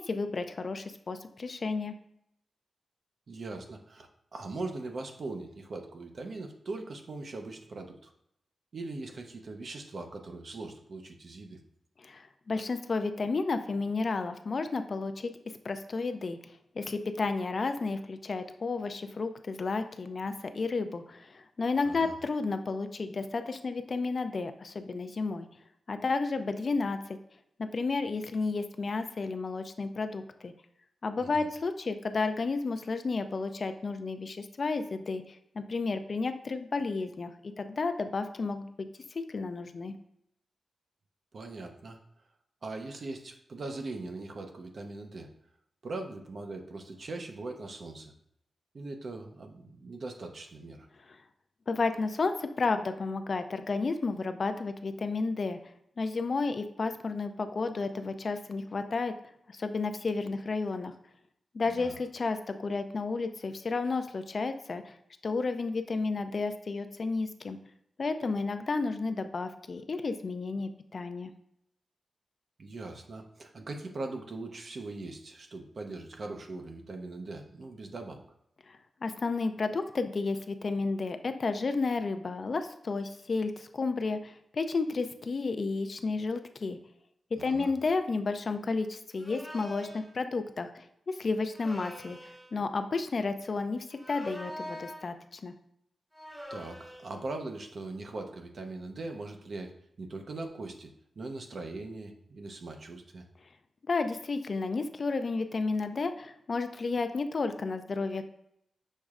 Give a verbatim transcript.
выбрать хороший способ решения. Ясно. А можно ли восполнить нехватку витаминов только с помощью обычных продуктов? Или есть какие-то вещества, которые сложно получить из еды? Большинство витаминов и минералов можно получить из простой еды, если питание разное и включает овощи, фрукты, злаки, мясо и рыбу. Но иногда Ага, трудно получить достаточно витамина дэ, особенно зимой, а также бэ двенадцать, например, если не есть мясо или молочные продукты. А бывают мгм. случаи, когда организму сложнее получать нужные вещества из еды, например, при некоторых болезнях, и тогда добавки могут быть действительно нужны. Понятно. А если есть подозрение на нехватку витамина дэ, правда ли помогает просто чаще бывать на солнце? Или это а, недостаточная мера? Бывать на солнце правда помогает организму вырабатывать витамин дэ, но зимой и в пасмурную погоду этого часто не хватает, особенно в северных районах. Даже Да. если часто гулять на улице, все равно случается, что уровень витамина дэ остается низким, поэтому иногда нужны добавки или изменения питания. Ясно. А какие продукты лучше всего есть, чтобы поддерживать хороший уровень витамина дэ? Ну, без добавок. Основные продукты, где есть витамин дэ, это жирная рыба, лосось, сельдь, скумбрия, печень трески и яичные желтки. Витамин Ага, дэ в небольшом количестве есть в молочных продуктах и сливочном масле, но обычный рацион не всегда дает его достаточно. так. А правда ли, что нехватка витамина дэ может влиять не только на кости, но и настроение или самочувствие? Да, действительно, низкий уровень витамина дэ может влиять не только на здоровье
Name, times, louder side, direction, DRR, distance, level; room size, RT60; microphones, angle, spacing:
voice 1, 0.0-1.9 12.0-15.3 15.6-25.5 25.9-27.2 27.6-30.5 31.0-39.9 51.1-51.2 51.7-55.6 56.0-59.1 59.5-60.9 61.5-65.0 65.2-67.6 68.0-71.3 78.7-86.8 87.3-95.5 103.8-108.3, left 3 dB, 50° left, 8 dB, 0.4 m, -32 dB
voice 2, 3.3-8.1 8.7-11.6 21.8-22.1 31.2-31.5 41.3-42.0 42.6-45.3 45.8-48.1 48.7-50.9 61.7-62.0 72.6-78.2 87.4-87.7 96.5-103.3, right 2 dB, 60° right, 4 dB, 0.6 m, -40 dB
sound 1, 89.2-90.1 91.5-92.5 93.9-95.1 96.1-97.2, equal, 5° right, 0.8 m, -44 dB
6.3 x 3.1 x 2.4 m, 0.75 s
cardioid pair, 80°, 0 cm